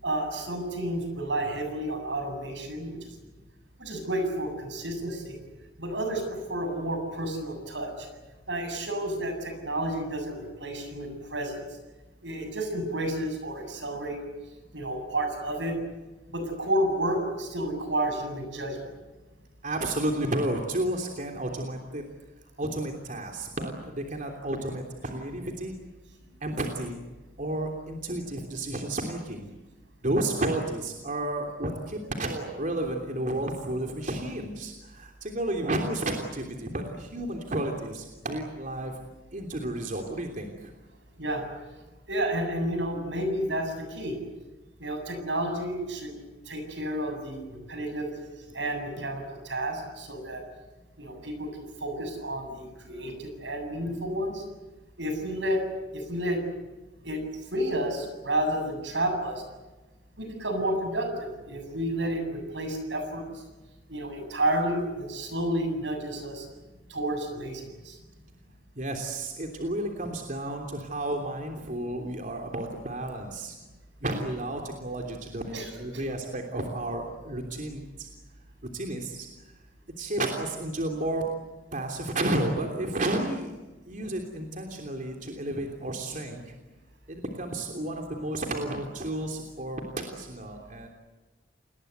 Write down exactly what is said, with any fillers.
Uh, some teams rely heavily on automation, which is which is great for consistency, but others prefer a more personal touch. Now, it shows that technology doesn't replace human presence; it just embraces or accelerate, you know, parts of it. But the core work still requires human judgment. Absolutely, bro. Tools can automate it, automate tasks, but they cannot automate creativity, empathy, or intuitive decisions making. Those qualities are what keep people relevant in a world full of machines. Technology boosts productivity, but human qualities bring life into the result. What do you think? Yeah, yeah, and, and you know maybe that's the key. You know, technology should take care of the repetitive and mechanical tasks so that you know people can focus on the creative and meaningful ones. If we let if we let it free us rather than trap us, we become more productive. If we let it replace efforts, you know, entirely, it slowly nudges us towards laziness. Yes, it really comes down to how mindful we are about the balance. If we allow technology to dominate every aspect of our routines, routines, it shapes us into a more passive people. But if we use it intentionally to elevate our strength, it becomes one of the most powerful tools for personal and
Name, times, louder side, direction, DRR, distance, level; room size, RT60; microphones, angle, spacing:
voice 1, 0.0-3.2 3.8-5.4 5.8-8.1 8.5-11.6 12.2-14.2 14.7-15.8 16.3-18.8 41.2-41.4 42.1-44.2 44.8-46.1 46.5-48.1 48.5-50.4 51.0-54.4 55.0-55.6 55.9-56.4 57.0-59.4 60.2-63.2 63.9-66.5 66.9-68.0 75.5-76.0, right 1 dB, 85° right, 6 dB, 7.9 m, -31 dB
voice 2, 19.6-22.0 22.6-25.7 26.4-27.0 27.4-29.4 30.0-38.9 39.3-40.7 54.2-54.3 68.8-73.5 74.0-78.1 78.7-79.3 80.0-81.2 81.7-83.6 83.9-86.4 87.1-90.9, right 1 dB, 45° right, 2 dB, 3.2 m, -32 dB
29.5 x 21.0 x 8.1 m, 1.2 s
head